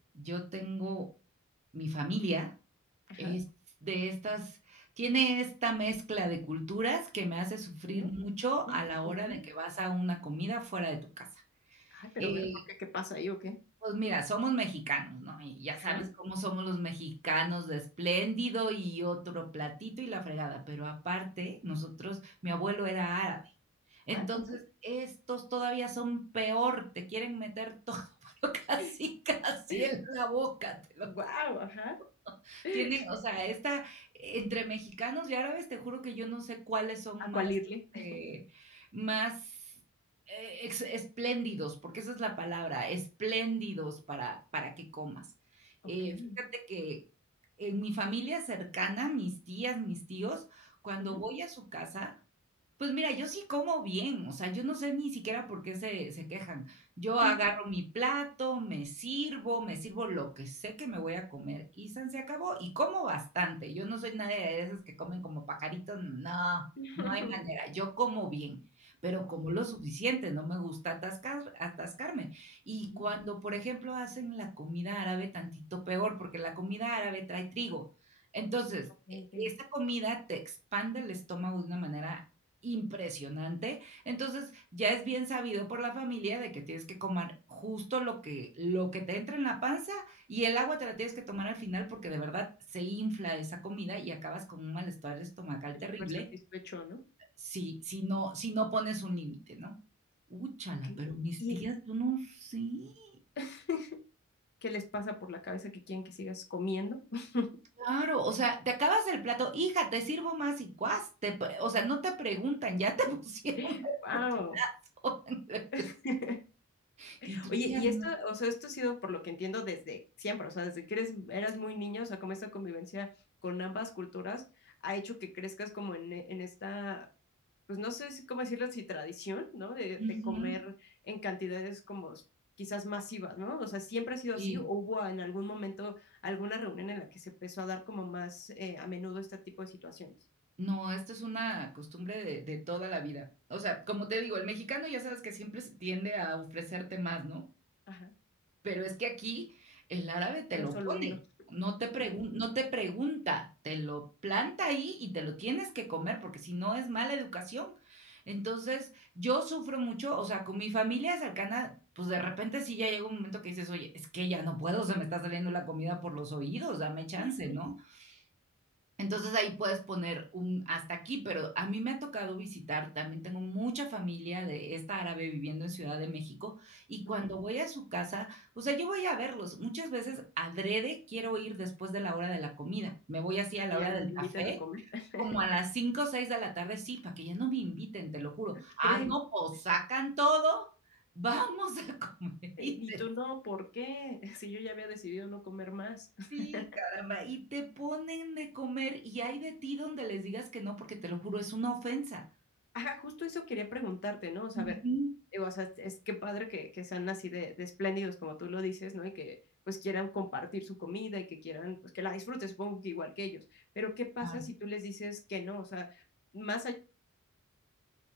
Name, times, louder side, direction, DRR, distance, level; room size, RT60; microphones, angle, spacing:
voice 1, 0.1-1.1 1.7-2.5 3.2-3.4 3.8-11.3 12.2-12.6 13.8-23.4 24.1-31.1 32.4-37.5 38.0-39.4 40.3-45.2 45.9-47.0 47.6-52.1 52.8-66.6 67.0-77.8 78.3-82.2 82.6-92.4 92.7-96.3 97.4-99.7 100.3-103.2 107.8-114.0 114.5-114.7 115.0-115.6 117.0-118.0 130.0-130.6 134.4-134.6 140.6-143.2 143.5-147.4 148.6-151.2 151.5-163.9 164.1-168.2 169.0-184.6 185.2-190.7 191.2-192.3 192.6-193.0 196.3-202.2 204.5-205.1 214.2-214.4, right 2 dB, 30° right, 3 dB, 0.6 m, -35 dB
voice 2, 11.9-12.5 12.9-13.6 15.7-16.0 24.1-24.6 28.8-28.9 29.7-29.9 31.1-32.0 32.6-33.0 37.2-38.2 45.8-46.4 51.0-51.2 57.2-57.3 66.8-67.3 69.5-69.6 72.8-73.0 79.1-79.5 96.0-96.1 96.5-97.0 100.8-101.0 101.4-101.6 103.4-104.0 104.6-107.5 113.6-114.6 115.7-116.4 117.2-123.1 123.4-127.1 127.7-130.0 130.3-130.7 131.0-132.2 132.6-139.3 139.6-140.1 147.9-148.1 150.5-151.2 154.3-154.4 167.2-167.6 177.1-177.3 183.7-185.3 188.8-189.1 192.6-196.6 202.7-204.7 205.3-209.4 209.7-216.0 216.3-216.7, left 3 dB, 50° left, 5 dB, 0.6 m, -38 dB
2.5 x 2.3 x 2.9 m, 0.31 s
head